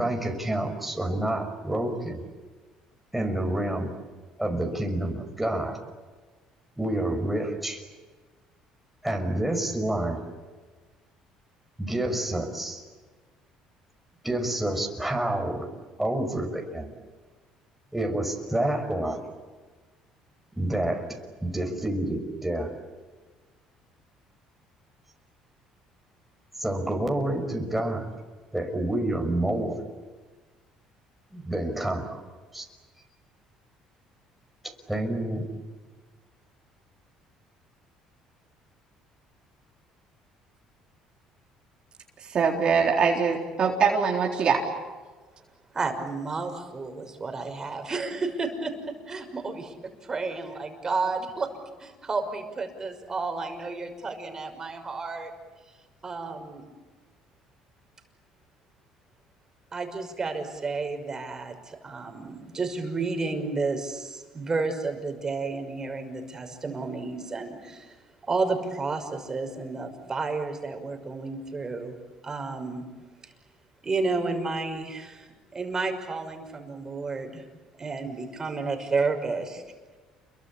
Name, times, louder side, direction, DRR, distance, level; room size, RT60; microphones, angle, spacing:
voice 1, 0.0-2.2 3.1-3.9 4.4-5.8 6.8-7.8 9.0-10.2 11.8-12.8 14.2-15.7 16.0-16.9 17.9-19.2 20.6-21.0 21.4-22.7 26.6-28.1 28.5-29.8 31.3-32.2 32.5-32.7 34.6-35.6, right 1 dB, 5° right, 2 dB, 5.9 m, -28 dB
voice 2, 42.3-44.6, right 5 dB, 50° right, 0 dB, 3.9 m, -23 dB
voice 3, 45.7-51.5 51.8-55.3 56.0-56.7 59.7-67.9 68.3-72.0 72.2-72.9 73.2-73.3 73.8-77.4 77.8-79.6, right 3 dB, 30° right, 6 dB, 5.9 m, -31 dB
29.0 x 23.0 x 8.7 m, 1.4 s
supercardioid pair, 85°, 2 cm